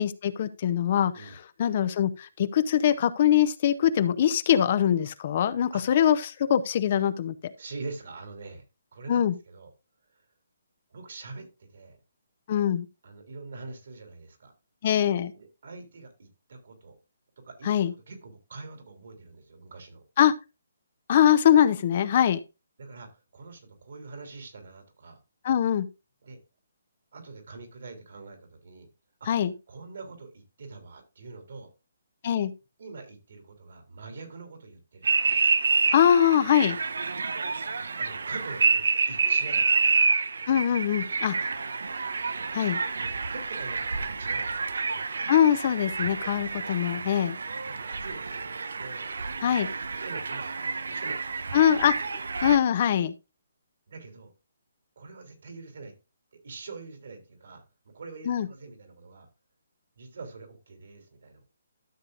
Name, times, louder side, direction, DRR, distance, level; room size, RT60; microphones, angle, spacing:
voice 1, 0.0-7.5 9.1-9.4 12.5-12.9 14.8-15.3 17.7-17.9 20.2-20.3 21.1-22.4 25.4-25.9 29.3-29.5 32.2-32.5 35.9-36.8 40.5-41.4 42.5-42.8 45.3-47.4 49.4-49.7 51.5-51.9 52.4-53.1 58.3-58.5, left 9 dB, 40° left, 13 dB, 0.7 m, -23 dB
voice 2, 7.6-8.6 8.9-9.7 10.1-10.2 10.9-12.0 13.0-14.5 15.3-17.0 17.4-20.0 22.8-25.2 26.2-26.4 27.1-28.9 29.2-29.3 29.7-31.7 32.8-35.4 38.0-39.9 42.8-45.0 47.3-49.2 49.9-51.2 51.9-52.0 53.9-54.3 54.9-56.0 56.3-59.3 60.0-61.4, right 3 dB, 65° right, 5 dB, 3.4 m, -44 dB
sound 1, 35.0-52.6, right 4 dB, 80° right, 0.8 m, -28 dB
13.0 x 6.8 x 2.5 m, 0.27 s
hypercardioid pair, 160°, 0 cm